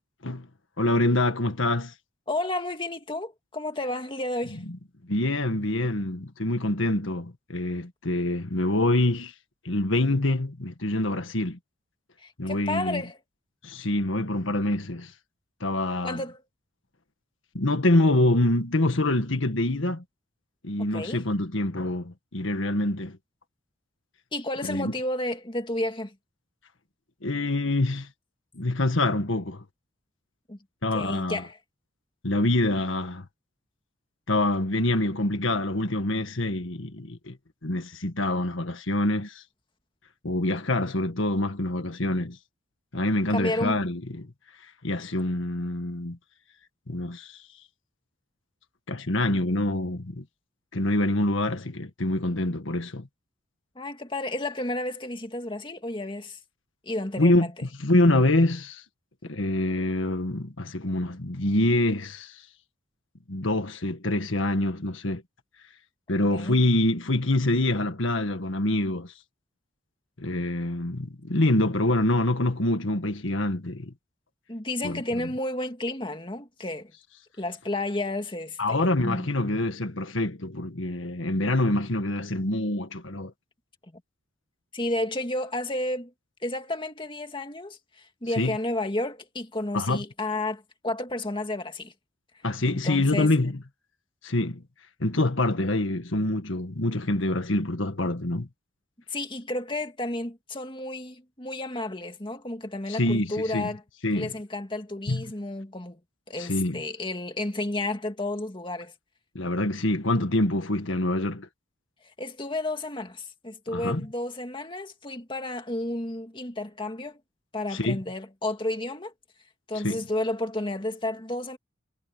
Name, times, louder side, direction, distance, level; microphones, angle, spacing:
voice 1, 0.8-1.9 5.1-9.3 9.7-11.6 12.4-13.0 13.6-15.1 15.6-16.2 17.5-20.0 20.6-23.2 24.7-24.9 27.2-28.1 28.6-29.6 30.8-31.5 32.2-33.3 34.3-37.4 37.6-39.4 40.2-42.4 42.9-44.3 44.8-46.2 46.9-47.4 48.9-50.2 50.7-53.1 57.2-57.5 57.8-58.8 59.2-62.4 63.3-65.2 66.1-69.1 70.2-73.9 74.8-75.3 78.6-83.3 88.4-88.6 89.7-90.0 92.4-93.6 94.2-94.6 95.0-98.5 102.9-103.7 104.0-104.3 105.1-105.2 106.4-106.8 109.4-111.5 113.7-114.1 117.7-118.0 119.7-120.0, left 1 dB, 70° left, 1.7 m, -25 dB
voice 2, 2.3-4.6 12.2-13.2 16.0-16.4 20.8-21.2 24.3-26.1 30.5-30.6 30.9-31.6 43.3-43.8 53.8-56.4 56.8-57.5 66.3-66.6 74.5-76.9 77.4-79.3 84.7-86.1 86.4-91.9 92.6-93.3 99.1-103.8 104.1-106.0 106.3-108.9 112.2-117.2 117.5-119.1 119.7-121.6, left 1 dB, 25° left, 2.2 m, -31 dB
head